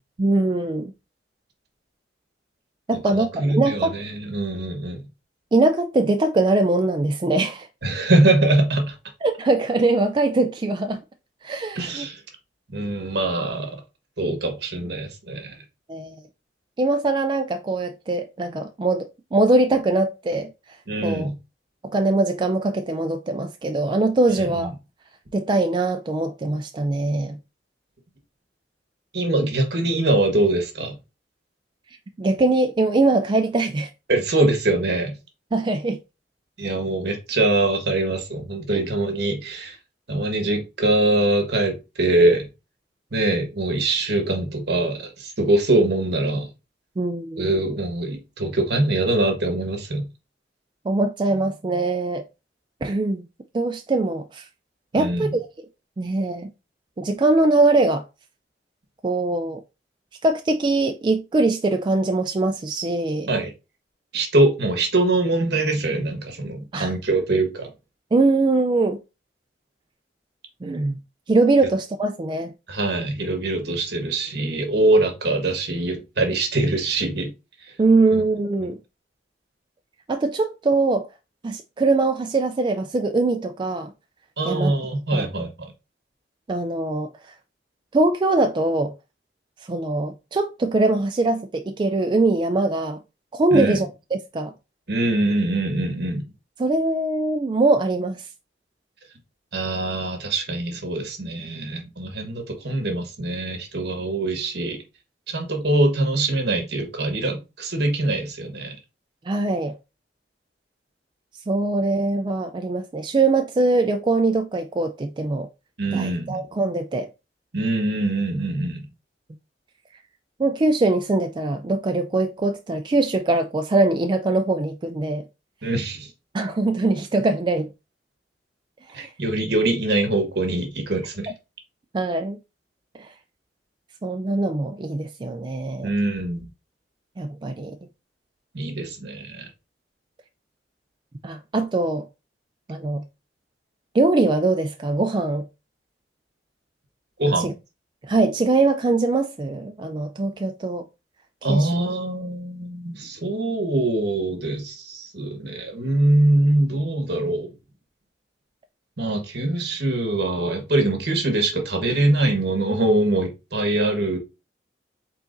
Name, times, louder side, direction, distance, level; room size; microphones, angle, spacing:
voice 1, 0.2-0.9 2.9-3.9 5.5-7.7 9.2-11.0 11.4-12.1 15.9-16.2 16.8-21.3 21.8-24.7 25.3-27.4 29.3-29.5 32.2-33.9 35.5-36.0 38.7-38.8 47.0-47.5 50.8-52.2 52.8-53.3 53.5-54.5 54.9-55.3 56.0-56.5 57.0-58.0 59.0-59.6 60.2-63.3 66.7-66.9 68.1-69.0 70.6-71.0 71.3-72.5 77.8-78.8 80.1-81.1 81.4-83.9 84.5-84.7 85.1-85.3 86.5-87.3 87.9-88.9 89.6-93.0 93.3-94.5 96.6-98.3 109.3-109.8 111.5-115.5 115.9-117.1 120.4-125.2 126.3-127.7 128.9-129.1 131.9-132.4 132.9-133.1 134.0-135.9 137.2-137.8 138.7-138.9 141.2-142.1 142.7-143.0 143.9-145.5 147.4-147.5 148.0-150.8 151.5-151.7, right 2 dB, 25° right, 0.3 m, -22 dB
voice 2, 3.1-5.1 7.8-8.9 11.7-12.2 12.7-13.8 14.2-15.6 20.9-21.3 24.4-24.7 29.1-30.9 34.1-35.2 36.6-39.8 40.1-42.5 43.1-46.5 47.4-50.0 54.9-55.3 63.3-63.5 64.1-67.7 72.7-77.3 78.1-78.2 78.6-78.7 84.4-85.7 93.5-93.8 94.9-96.3 99.5-104.8 105.3-108.8 115.8-116.4 117.5-118.8 125.6-126.1 128.9-131.3 135.8-136.4 138.5-139.4 147.2-147.5 151.4-157.5 159.0-164.2, right 2 dB, 65° right, 1.3 m, -23 dB
4.6 x 4.1 x 2.5 m
head